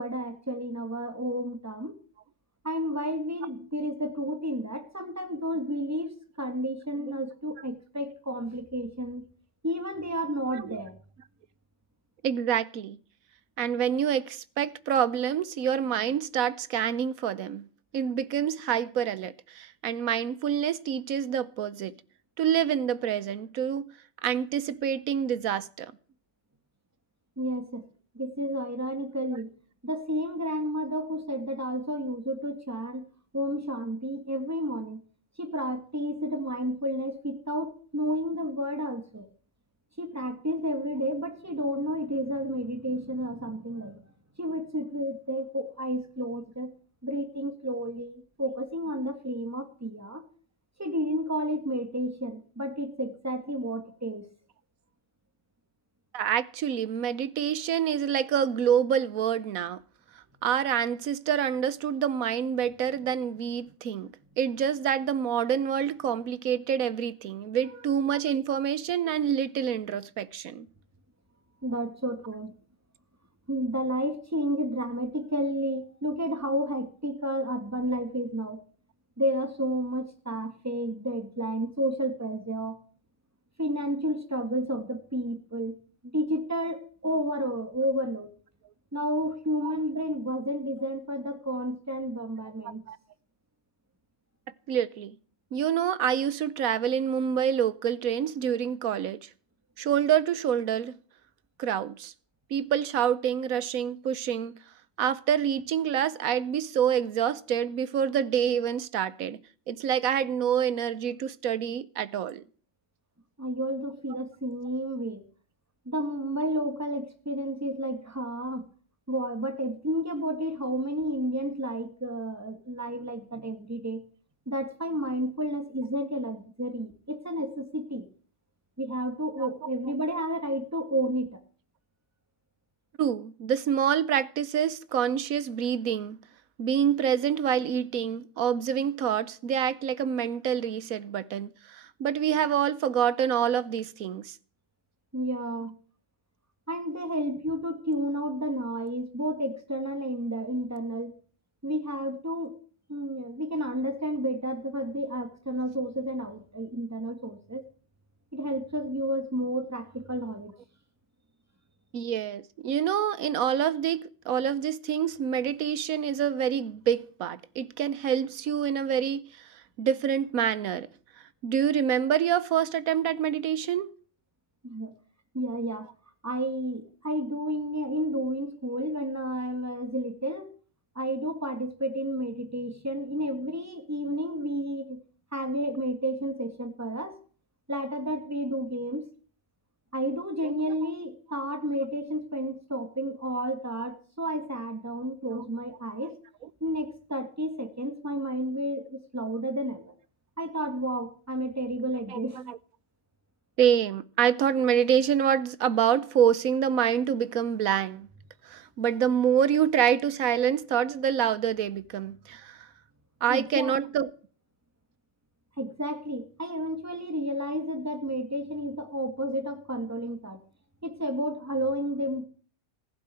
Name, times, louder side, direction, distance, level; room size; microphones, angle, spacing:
voice 1, 0.0-2.0 2.6-9.3 9.6-10.9 27.4-27.8 28.2-29.5 29.8-35.0 35.4-39.3 40.0-44.0 44.4-46.7 47.0-50.2 50.8-54.3 71.6-72.5 73.5-78.6 79.2-82.8 83.6-85.7 86.0-88.3 88.9-92.8 113.4-115.2 115.9-118.7 119.1-124.0 124.5-128.1 128.8-131.4 145.1-145.8 146.7-151.1 151.6-152.6 152.9-157.6 158.3-160.5 174.6-174.9 175.3-175.9 176.2-180.5 181.0-185.0 185.3-187.2 187.7-189.0 189.9-196.1 196.6-199.9 200.4-202.4 213.3-213.8 215.6-220.4 220.8-222.3, equal, 10° right, 1.8 m, -31 dB
voice 2, 12.2-13.0 13.6-17.7 17.9-21.9 22.4-23.9 24.2-25.9 56.1-59.8 60.4-70.7 89.6-89.7 92.9-93.0 94.7-95.2 95.5-99.3 99.8-101.0 101.6-102.1 102.5-104.6 105.0-109.4 109.7-112.4 133.0-136.2 136.6-144.4 161.9-170.9 171.4-173.9 190.4-190.5 202.1-202.6 203.6-208.1 208.4-212.7 213.2-214.1, right 9 dB, 75° right, 1.2 m, -27 dB
15.5 x 6.5 x 8.9 m
omnidirectional pair, 1.5 m